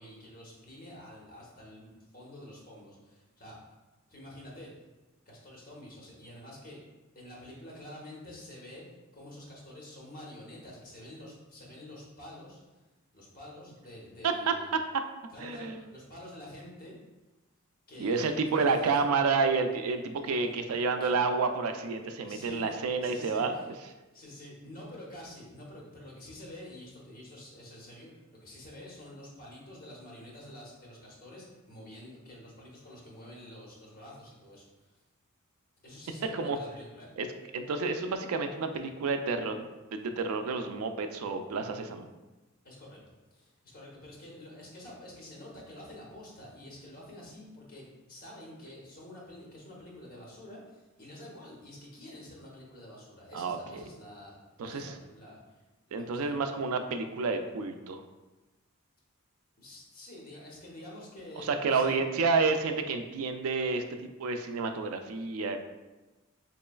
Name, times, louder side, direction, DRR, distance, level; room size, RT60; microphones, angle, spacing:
voice 1, 0.0-3.6 4.1-4.7 5.3-6.8 7.1-12.8 13.1-14.7 15.3-16.9 17.9-19.2 20.1-21.2 22.0-23.7 24.1-35.0 35.8-37.1 42.6-43.0 43.3-56.4 59.6-62.0, left 1 dB, 40° left, -3 dB, 0.9 m, -48 dB
voice 2, 14.2-15.0 15.4-15.8 18.0-23.6 36.3-36.6 37.2-37.3 37.5-42.1 53.3-53.8 54.6-54.9 55.9-58.0 61.4-65.6, right 4 dB, 80° right, 7 dB, 0.4 m, -30 dB
4.0 x 3.1 x 2.3 m, 1.1 s
head